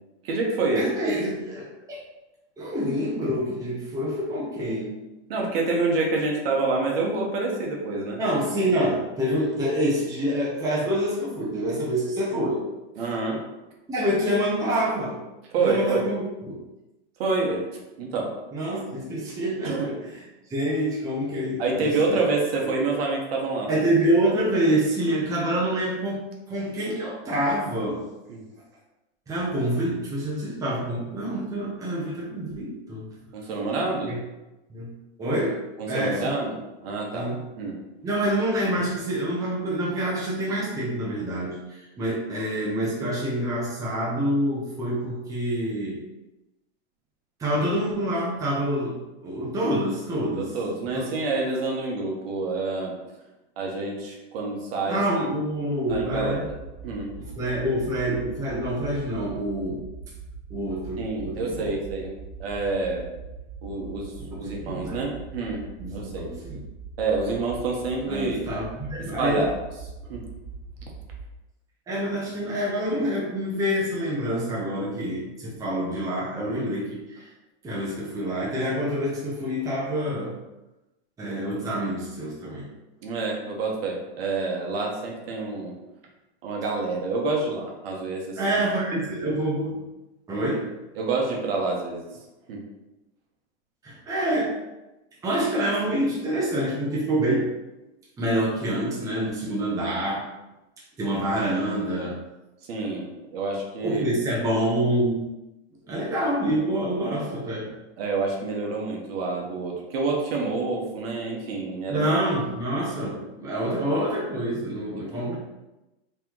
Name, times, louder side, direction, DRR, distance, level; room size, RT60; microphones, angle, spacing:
voice 1, 0.2-0.8 5.3-8.2 13.0-13.4 15.5-16.0 17.2-17.6 18.0-18.3 19.6-19.9 21.6-23.8 28.3-28.4 33.3-34.1 35.8-37.3 37.6-37.8 50.4-52.9 53.6-55.0 55.9-56.5 56.8-57.1 61.0-62.1 62.4-63.1 63.6-65.6 65.9-66.3 67.0-68.5 69.2-69.5 70.1-70.2 83.0-85.7 86.4-88.6 91.0-92.1 92.5-92.6 102.7-104.2 108.0-112.1 113.6-113.8 114.9-115.0, right 3 dB, 60° right, -1 dB, 1.1 m, -27 dB
voice 2, 0.7-2.0 2.6-4.9 8.2-12.6 13.9-15.2 15.6-16.6 18.5-19.9 20.5-22.2 22.6-22.7 23.7-28.0 29.3-33.1 33.8-34.2 34.7-34.9 35.2-35.6 35.9-36.4 37.1-37.4 38.0-46.0 47.4-49.0 49.2-50.6 50.9-51.1 54.9-56.4 57.2-59.8 60.5-61.7 64.2-65.1 65.8-66.6 68.1-69.4 71.9-77.3 77.6-80.3 81.2-82.7 88.4-89.8 90.3-90.7 93.8-94.6 95.2-97.4 98.2-100.2 101.0-102.2 103.8-105.2 105.9-107.7 111.9-115.4, right 1 dB, 10° right, -6 dB, 0.8 m, -27 dB
sound 1, 55.9-71.2, right 5 dB, 45° left, 0.7 m, -41 dB
3.7 x 3.3 x 3.0 m, 1.0 s
supercardioid pair, 145°, 33 cm